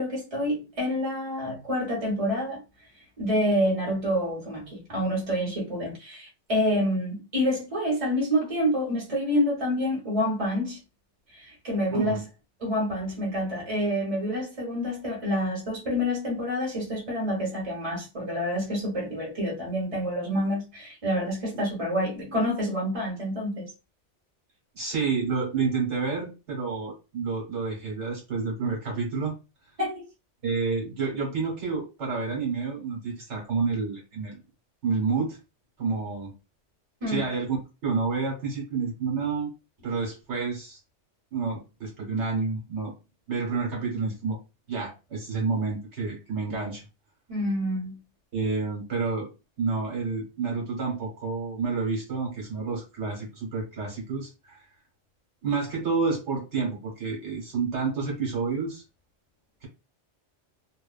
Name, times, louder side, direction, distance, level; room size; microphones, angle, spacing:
voice 1, 0.0-2.6 3.2-10.8 11.4-12.2 12.6-23.7 29.8-30.0 37.0-37.2 47.3-48.0, equal, 30° right, 1.1 m, -27 dB
voice 2, 11.9-12.2 24.7-29.3 30.4-34.4 34.8-35.4 35.8-36.3 37.1-39.5 39.8-40.8 41.3-42.9 43.3-44.4 44.7-46.8 48.3-49.3 49.6-54.6 55.4-58.8, right 4 dB, 70° right, 1.4 m, -29 dB
2.5 x 2.3 x 2.3 m
omnidirectional pair, 1.2 m